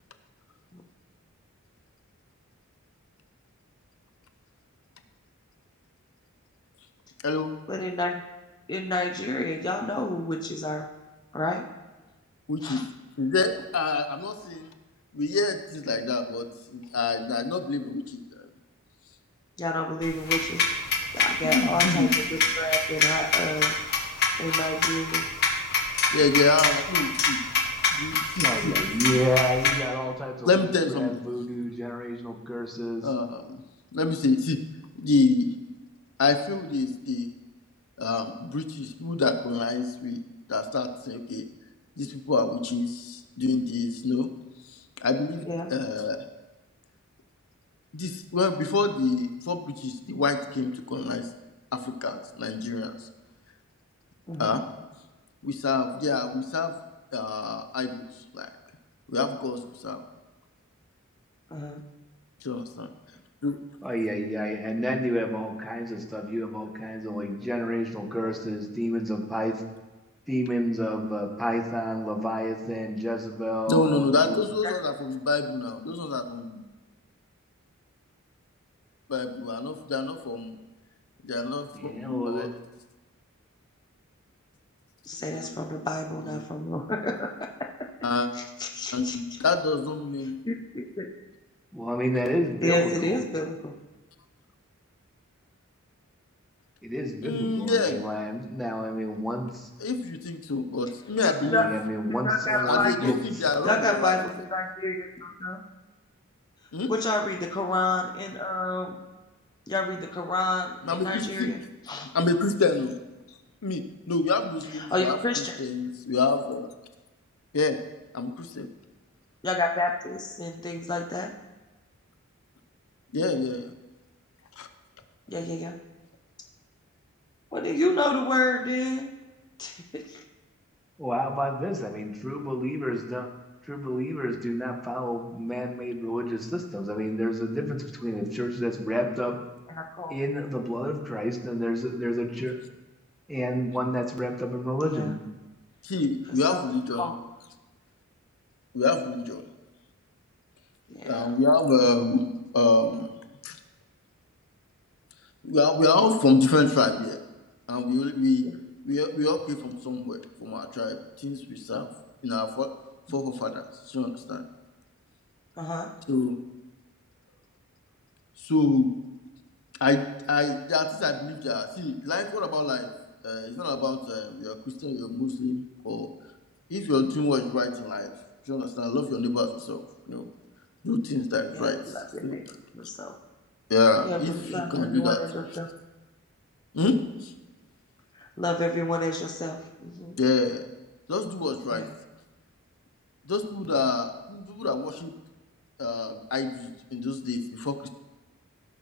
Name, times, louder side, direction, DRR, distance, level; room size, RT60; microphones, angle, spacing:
voice 1, 7.7-8.2 8.7-10.9 11.3-11.7 12.6-12.8 19.6-20.7 21.1-23.8 24.4-25.3 45.4-45.7 54.3-54.6 61.5-61.8 74.6-74.7 85.1-87.5 88.3-89.2 90.4-91.1 92.6-93.7 101.5-101.6 102.1-103.2 103.6-105.6 106.9-109.1 109.7-111.6 111.9-112.1 114.8-115.5 119.4-121.3 125.3-125.8 127.5-129.1 129.6-130.2 139.7-140.1 144.8-145.1 146.3-146.6 146.9-147.1 150.9-151.3 158.4-158.6 165.6-165.9 181.5-182.4 182.7-183.1 184.0-185.7 188.2-190.2 191.7-191.9, left 2 dB, 20° left, 2 dB, 0.7 m, -29 dB
voice 2, 12.5-12.8 13.2-14.7 15.1-18.2 21.4-22.1 26.1-27.4 28.0-28.7 30.5-31.2 33.0-33.6 33.9-34.6 35.0-35.5 36.2-37.3 38.0-40.2 40.5-41.4 42.0-44.3 45.0-46.2 47.9-51.3 51.7-52.9 54.4-54.6 55.4-56.8 57.1-58.0 58.3-58.5 59.1-60.0 62.4-62.9 63.4-63.6 73.7-76.6 79.1-80.6 81.2-82.5 86.3-86.4 88.0-88.3 88.9-90.4 97.2-98.0 99.8-101.7 102.6-104.1 106.7-106.9 110.8-111.5 112.1-113.0 113.6-113.8 114.1-116.7 117.5-117.8 118.1-118.7 123.1-123.7 124.6-124.7 145.8-147.1 148.7-149.4 150.9-152.3 152.5-153.1 153.4-153.6 155.4-157.2 157.7-158.5 158.8-161.9 162.2-162.7 163.1-164.4 166.1-166.3 168.4-168.9 169.8-170.0 170.3-172.9 173.2-176.1 176.7-178.1 178.5-179.8 180.1-180.3 180.8-181.8 182.2-182.4 183.7-185.2 186.7-186.9 187.2-187.3 190.2-190.6 191.1-191.8 193.3-195.1 195.8-197.9, left 3 dB, 75° left, 9 dB, 0.7 m, -26 dB
sound 1, 20.0-29.7, left 5 dB, 50° left, 1.5 m, -24 dB
voice 3, 28.4-33.1 63.8-69.6 70.3-74.4 81.7-82.5 91.7-93.2 96.8-99.7 101.4-103.2 131.0-133.3 133.6-139.4 140.1-142.6 143.3-145.1, equal, ahead, 1 dB, 1.1 m, -30 dB
16.5 x 6.3 x 4.1 m, 1.1 s
head